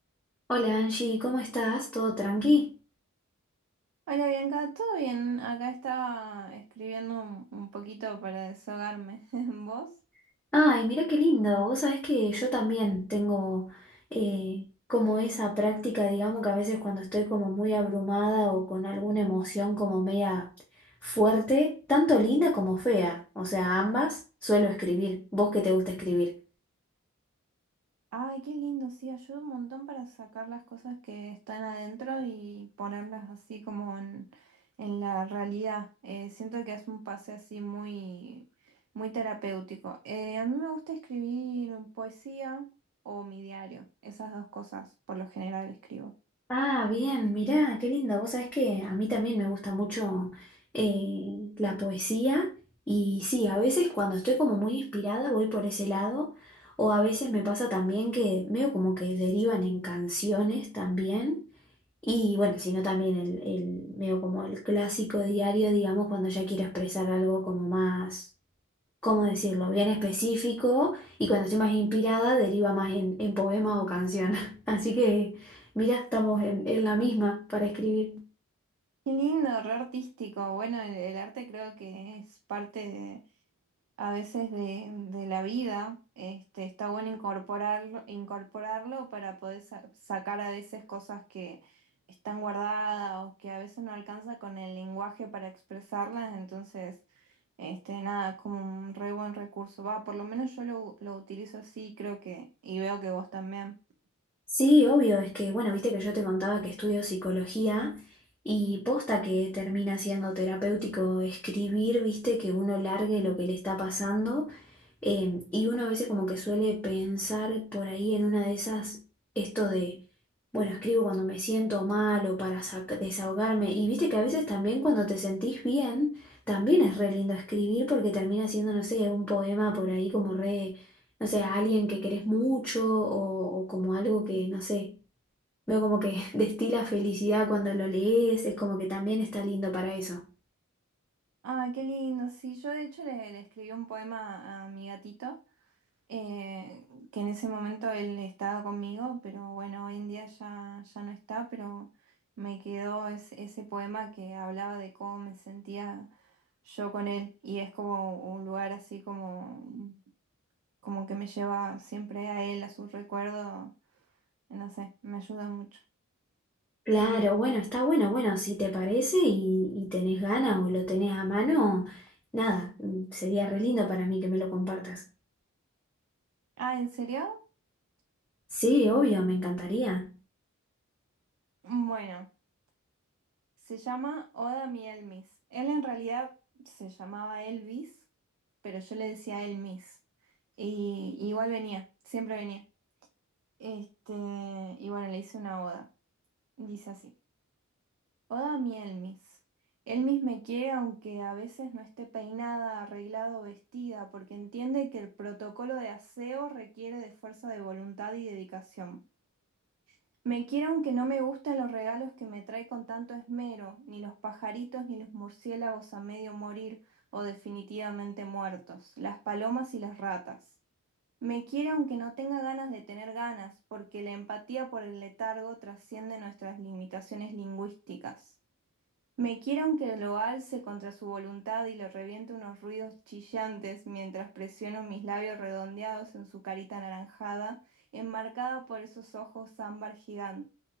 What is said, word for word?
Hola Angie, ¿cómo estás? ¿Todo tranqui? Hola Bianca, ¿todo bien? Acá estaba escribiendo un, un poquito para desahogarme. ¿Vos? Ay, mira qué lindo. Vos sabés que yo también tengo eh, como esa práctica, digamos que a veces cuando estoy como muy abrumada o con alguna emoción como media fuerte, tanto linda como fea, o sea, ambas, suelo escribir. ¿Vos qué te gusta escribir? Ay, qué lindo, sí, ayuda un montón para sacar las cosas que están adentro y ponerlas así como en, en la realidad. Eh, siento que es un pase así muy, muy terapéutico. Eh, a mí me gusta escribir poesía o mi diario, esas dos cosas por lo general escribo. Ah, bien, mirá, qué lindo. Vos sabés que a mí también me gusta mucho eh, la poesía y sí, a veces cuando estoy como muy inspirada voy por ese lado o a veces me pasa también que veo como que derivan en canciones también y bueno, sino también el, el veo como el clásico diario, digamos, cuando ya quiero expresar algo como más, ¿cómo decirlo?, bien específico y cuando estoy más inspirada deriva más en, en poema o canción. Así que, mira, estamos en, en la misma para escribir. Qué lindo, re artístico. Bueno, el, el arte creo que es parte de a veces de, de la vida, este, está bueno incorporarlo, incorporarlo para poder sa- sacar a veces cosas que están guardadas o que a veces no alcanza con el lenguaje para expresarlas, entonces, este, nada, como un re buen recurso. Va, por lo menos yo lo, lo utilizo así, creo que, y veo que vos también. Sí, obvio, es que, bueno, viste que yo te contaba que estudio psicología y posta que termina siendo terapéutico escribir, viste, que uno largue lo que le está pasando eh, y uno a veces como que suele pensar por ahí en una de esas, esto de, bueno, escribo cuando me siento mal o para sac- desahogarme y viste que a veces también cuando te sentís bien, también es re lindo escribir porque termina siendo, no sé, un poema por ahí como re no sé, a alguien que querés mucho o, o como algo que, no sé, veo como que destila felicidad cuando lo lees, es como que también está lindo para eso. Ah, qué lindo, sí, yo de hecho le, le escribí un poema a mi gatito. Eh, que en ese momento él estaba conmigo, pero bueno, hoy en día ya, ya no está, pero me quedó ese, ese poema que hablaba de cómo me sentía yo con él y es como un lugar así como, como que me lleva siempre a él, a su recuerdo, no sé, me ayuda mucho. Claro, bueno, está bueno, bueno, si te parece y, y tenés ganas o lo tenés a mano, nada, mm, sería re lindo para mí que me lo compartas. Ah, ¿en serio? Sí, obvio, me encantaría. Bueno, se llama Oda mi Elmis. Él en realidad se llamaba Elvis, pero yo le decía Elmis. Y igual venía, siempre venía. Este, y bueno, le hice una oda. Dice así. Oda a mi Elmis. Elmis me quiere aunque a veces no esté peinada, arreglada o vestida, porque entiende que el protocolo de aseo requiere de fuerza de voluntad y dedicación. Me quiere aunque no me gusten los regalos que me trae con tanto esmero, ni los pajaritos ni los murciélagos a medio morir o definitivamente muertos, las palomas y las ratas. Me quiere aunque no tenga ganas de tener ganas, porque la empatía por el letargo trasciende nuestras limitaciones lingüísticas. Me quiere aunque lo alce contra su voluntad y le reviente unos ruidos chillantes mientras presiono mis labios redondeados en su carita anaranjada, enmarcada por esos ojos ámbar gigante.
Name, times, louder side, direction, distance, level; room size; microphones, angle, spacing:
voice 1, 0.5-2.7 10.5-13.9 14.1-14.6 14.9-20.5 21.0-26.3 46.5-52.5 52.9-61.4 62.1-68.3 69.0-78.2 104.5-108.0 108.5-114.6 115.0-119.0 119.4-120.0 120.5-130.8 131.2-134.9 135.7-140.2 166.9-172.0 172.3-175.0 178.5-180.2, equal, 5° left, 0.4 m, -28 dB
voice 2, 4.1-9.9 28.1-42.7 43.1-46.1 79.1-83.2 84.0-91.9 92.2-97.3 97.6-103.7 141.4-145.4 146.1-151.9 152.4-156.1 156.6-159.9 160.8-163.7 164.5-165.8 176.6-177.4 181.6-182.3 183.7-185.2 185.5-186.3 186.7-187.9 188.6-190.0 190.6-192.6 193.6-195.9 196.6-197.0 198.3-199.1 199.9-209.0 210.2-216.8 217.1-220.4 221.2-228.3 229.2-237.6 237.9-240.5, right 5 dB, 70° right, 0.3 m, -36 dB
2.5 x 2.4 x 2.6 m
head